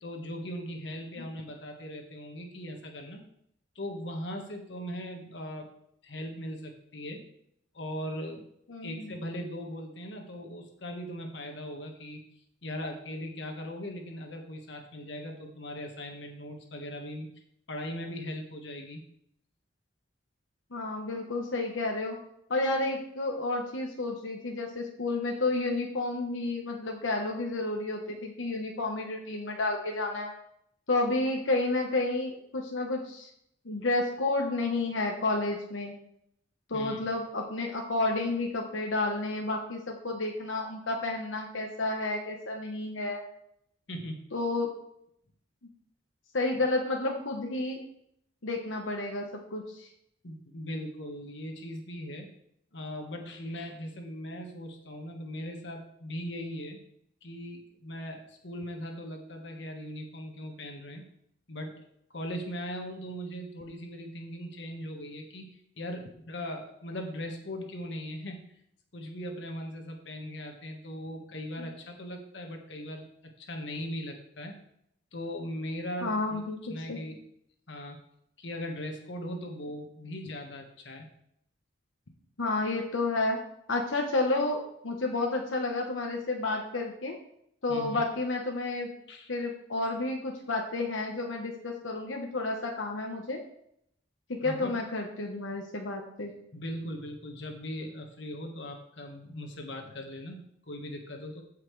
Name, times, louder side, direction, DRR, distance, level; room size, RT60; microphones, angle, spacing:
voice 1, 0.0-3.2 3.7-5.7 6.0-7.2 7.7-8.4 8.8-12.2 12.6-17.3 17.7-19.0 36.7-37.0 43.9-44.3 50.2-52.3 52.7-56.8 57.2-61.0 61.5-61.7 62.1-68.4 68.9-73.1 73.4-74.6 75.1-76.4 76.7-77.2 77.7-78.0 78.4-81.1 87.7-88.0 89.1-89.3 94.4-94.8 96.5-101.4, equal, 65° left, 3 dB, 1.5 m, -39 dB
voice 2, 8.7-9.1 20.7-22.2 22.5-30.3 30.9-33.3 33.6-35.9 36.7-43.2 44.3-44.7 46.3-47.8 48.4-49.2 49.5-49.9 71.6-71.7 76.0-77.0 82.4-83.4 83.7-87.1 87.6-88.9 89.3-93.4 94.3-96.3, left 2 dB, 90° left, 1 dB, 1.1 m, -31 dB
15.0 x 5.7 x 3.3 m, 0.73 s
head